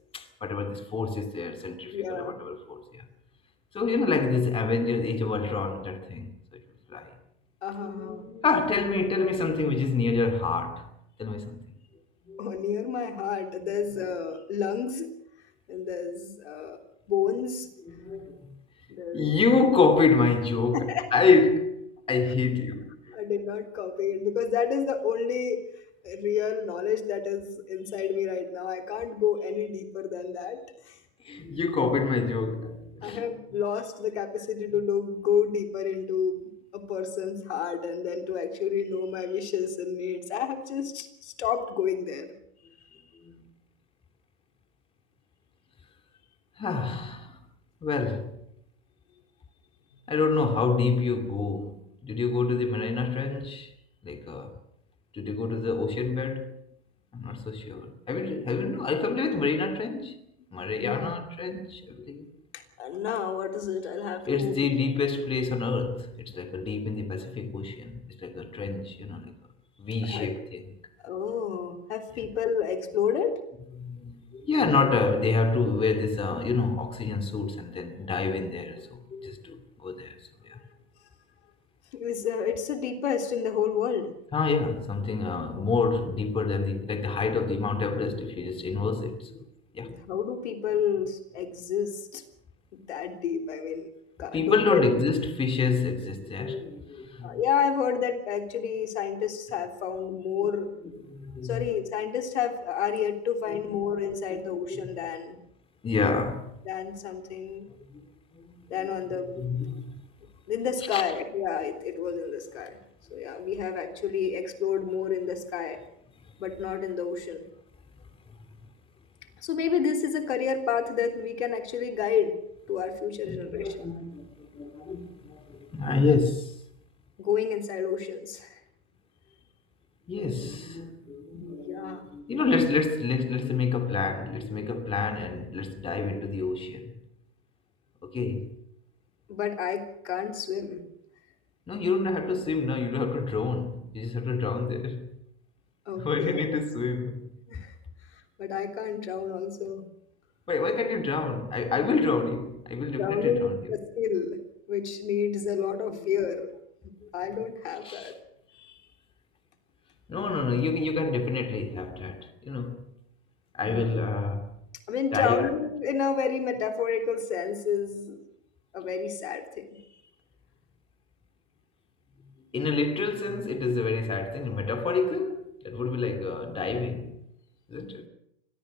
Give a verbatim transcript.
whatever this force is there, centrifugal or Yeah. whatever force, yeah. So you know, like this Avengers Age of Ultron, that thing, so it will fly. Uh, Ah, tell me, tell me something which is near your heart. Tell me something. Near my heart, there's uh, lungs, and there's uh, bones. There's You copied my joke. I I hate you. I did not copy it because that is the only real knowledge that is inside me right now. I can't go any deeper than that. You copied my joke. I have lost the capacity to do, go deeper into a person's heart and then to actually know my wishes and needs. I have just stopped going there. Well, I don't know how deep you go. Did you go to the Marina Trench? Like, uh, did you go to the ocean bed? I'm not so sure. Have you, have you, are you familiar with Marina Trench? Mariana Trench, I believe. And now, what is it? I'll have It's the to. deepest place on Earth. It's like a deep in the Pacific Ocean. It's like a trench, you know, like a V-shaped thing. Oh, have people explored it? Yeah, not uh, they have to wear this, uh, you know, oxygen suits and then dive in there. So just to go there. So yeah. It's, uh, it's the deepest in the whole world. Ah, yeah, something uh, more deeper than the like the height of the Mount Everest if you just inverse it. So yeah, How do people exist that deep? I mean, ca- people don't don't they? exist. Fishes exist there. Uh, yeah, I've heard that actually scientists have found more. Sorry, scientists have are yet to find more inside the ocean than Yeah, than something than on the in the sky. Yeah, it, it was in the sky. So yeah, we have actually explored more in the sky, but not in the ocean. So maybe this is a career path that we can actually guide to our future generation, ah, yes, going inside oceans. yes. Yeah. You know, let's let's let's let's make a plan. Let's make a plan and let's dive into the ocean. Okay. But I can't swim. No, you don't have to swim. No, you don't have to drown. You just have to drown there. Why do you Okay. need to swim? But I can't drown also. Why why can't you drown? I, I will drown you. I will definitely Drowning drown is a you. skill which needs a lot of fear. I don't have that. No, no, no. You you can definitely have that. You know, I will uh, I mean, dive. drowning in a very metaphorical sense is a very sad thing. In a literal sense, it is a very sad thing. Metaphorical, it would be like uh, diving, isn't it?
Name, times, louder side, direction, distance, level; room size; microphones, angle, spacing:
voice 1, 0.1-3.1 3.7-6.6 6.9-7.1 7.8-10.9 11.2-11.6 12.3-12.4 13.6-13.7 17.9-18.4 19.1-23.2 31.2-33.3 43.2-43.4 46.6-47.4 47.8-48.3 50.1-53.7 54.0-54.5 55.1-56.5 57.1-60.2 60.5-62.3 64.2-69.3 69.8-70.6 72.1-72.2 73.8-80.2 80.5-80.6 84.3-89.4 89.7-90.3 94.3-97.4 100.4-101.7 103.5-103.6 104.1-104.4 104.7-105.0 105.8-106.5 108.3-108.9 109.4-109.9 110.9-111.0 123.3-126.5 130.1-136.9 138.0-138.6 141.7-145.1 146.0-147.3 150.5-153.6 155.9-156.0 157.8-158.1 160.1-162.9 163.5-164.5 165.1-165.5 172.5-177.2 177.7-178.1, left 4 dB, 15° left, 2.5 m, -28 dB
voice 2, 1.9-2.4 7.6-8.2 12.4-15.1 15.7-16.8 17.1-17.7 18.9-19.3 20.7-21.1 23.1-25.6 26.0-30.6 30.9-31.0 33.0-42.3 60.8-61.1 62.5-64.6 70.0-70.3 71.0-73.4 81.9-84.1 90.1-92.2 92.7-93.9 94.2-94.8 97.2-100.7 101.4-105.4 106.7-107.7 108.7-109.4 110.5-112.8 113.1-115.8 116.4-117.5 119.4-122.3 122.7-123.9 127.2-128.6 131.3-132.0 139.3-140.8 145.9-146.6 147.5-147.7 148.4-149.9 151.7-152.0 153.0-154.4 154.7-156.5 157.1-158.1 158.5-158.7 163.7-163.9 164.9-168.2 168.7-169.8, left 7 dB, 80° left, 3.4 m, -30 dB
25.5 x 18.0 x 6.3 m
hypercardioid pair, 125°, 33 cm